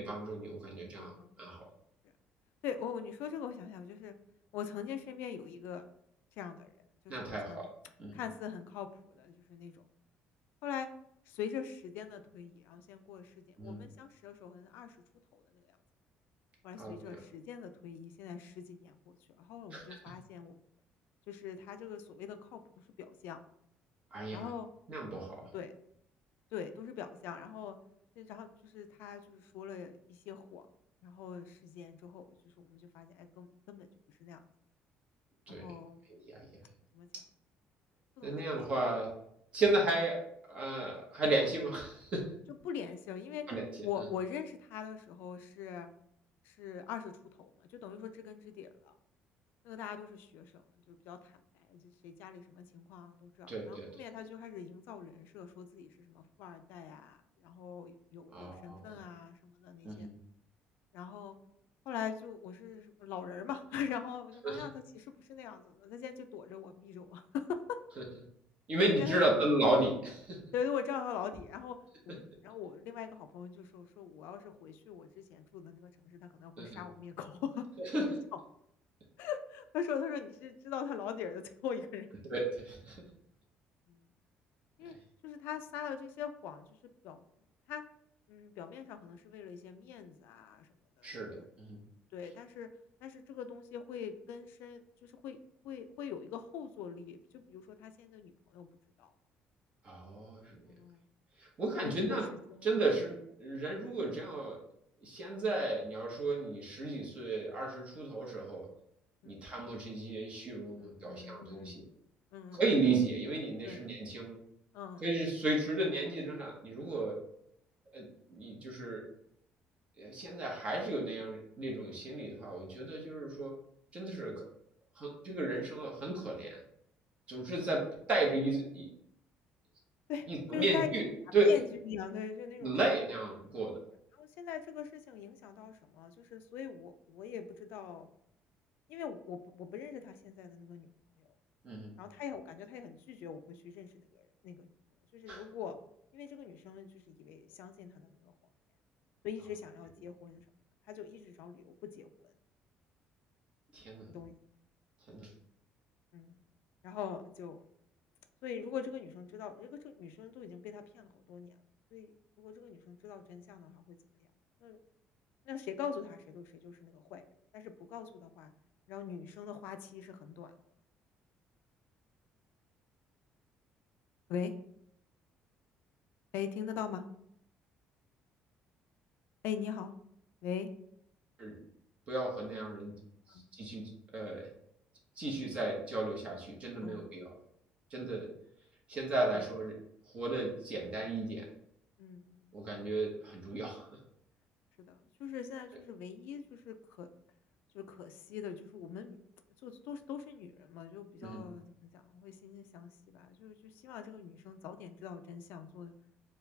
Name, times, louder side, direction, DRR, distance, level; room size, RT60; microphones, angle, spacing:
voice 1, 0.0-1.1 1.4-1.6 7.1-7.6 8.0-8.2 13.6-13.8 16.8-17.2 19.7-19.8 24.1-24.4 24.9-25.5 35.5-35.7 36.1-36.4 38.2-39.1 39.5-40.2 40.5-42.2 43.5-43.8 53.5-53.9 58.3-59.0 59.8-60.1 64.4-64.6 68.7-70.4 76.6-76.8 77.9-78.0 82.3-83.0 91.0-91.8 99.8-100.7 101.4-102.3 102.6-104.6 105.0-108.6 109.2-111.8 112.5-114.4 115.0-117.2 117.9-119.0 120.0-123.5 123.9-124.3 125.0-126.6 127.3-128.9 130.3-131.0 131.3-131.6 132.6-133.8 141.6-141.9 145.3-145.4 153.7-154.1 155.1-155.3 181.4-181.5 182.1-182.9 183.3-184.5 185.2-187.3 187.9-188.3 188.9-189.7 190.1-191.4 192.5-194.0 201.2-201.4, right 2 dB, 35° right, -1 dB, 1.1 m, -34 dB
voice 2, 1.0-1.4 2.6-4.2 4.5-5.8 6.4-6.7 7.1-7.7 8.1-8.9 9.2-9.7 10.6-10.9 11.3-15.0 15.3-15.6 16.6-20.6 21.3-22.6 23.0-23.4 24.3-24.7 25.5-25.7 26.5-27.8 28.2-30.6 31.0-32.2 32.6-33.9 34.2-34.4 35.5-36.0 36.9-37.1 38.2-38.4 38.7-39.0 42.5-43.4 43.8-45.9 46.5-48.9 49.6-51.3 51.7-57.2 57.4-60.1 60.9-61.4 61.9-67.8 69.0-69.3 70.5-71.8 72.1-77.7 77.9-78.1 79.2-82.1 83.9-84.1 84.8-84.9 85.2-86.7 87.0-87.2 87.7-87.8 88.3-90.7 91.0-91.5 92.1-92.7 93.0-95.4 95.6-98.7 99.0-99.1 100.7-101.1 101.8-102.2 102.5-102.7 104.1-104.2 106.9-107.0 109.2-109.3 110.8-111.9 112.3-112.6 113.6-113.8 114.7-115.0 130.1-130.9 131.5-132.7 134.1-138.1 138.9-140.9 141.2-141.3 142.0-144.7 145.1-145.8 146.1-148.3 149.2-150.4 150.9-152.1 154.1-154.3 156.1-156.3 156.8-157.6 158.4-161.5 161.9-162.1 162.4-164.0 164.6-164.8 165.5-167.2 167.5-168.5 168.9-170.5 174.3-174.5 176.3-177.1 179.4-179.9 180.4-180.7 183.3-183.5 186.8-187.2 189.3-189.4 192.0-192.6 194.8-197.1 197.7-199.2 199.6-205.9, left 8 dB, 85° left, 9 dB, 0.3 m, -43 dB
4.6 x 2.3 x 3.3 m, 0.73 s
cardioid pair, 145°, 4 cm